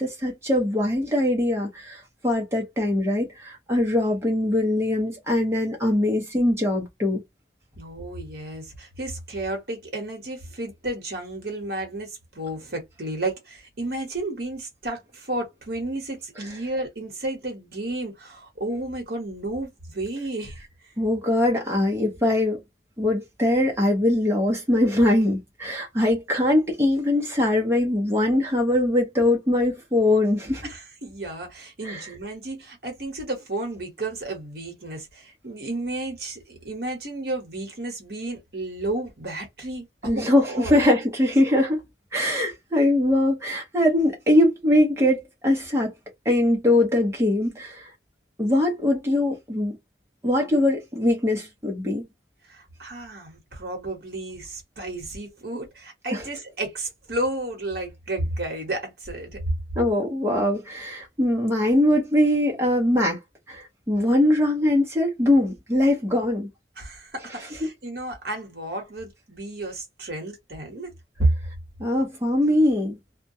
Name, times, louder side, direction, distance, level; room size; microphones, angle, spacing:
voice 1, 0.0-7.2 21.0-22.6 23.0-30.7 31.8-32.0 40.0-41.8 42.1-45.9 46.2-47.8 48.4-49.8 50.2-52.0 56.1-56.2 59.8-63.2 63.5-66.5 67.3-67.5 71.8-73.0, left 1 dB, 15° right, 0.7 m, -22 dB
voice 2, 7.8-20.6 30.6-40.8 52.5-59.4 66.8-70.9 71.2-71.3, right 2 dB, 55° right, 1.0 m, -32 dB
2.3 x 2.2 x 2.7 m
head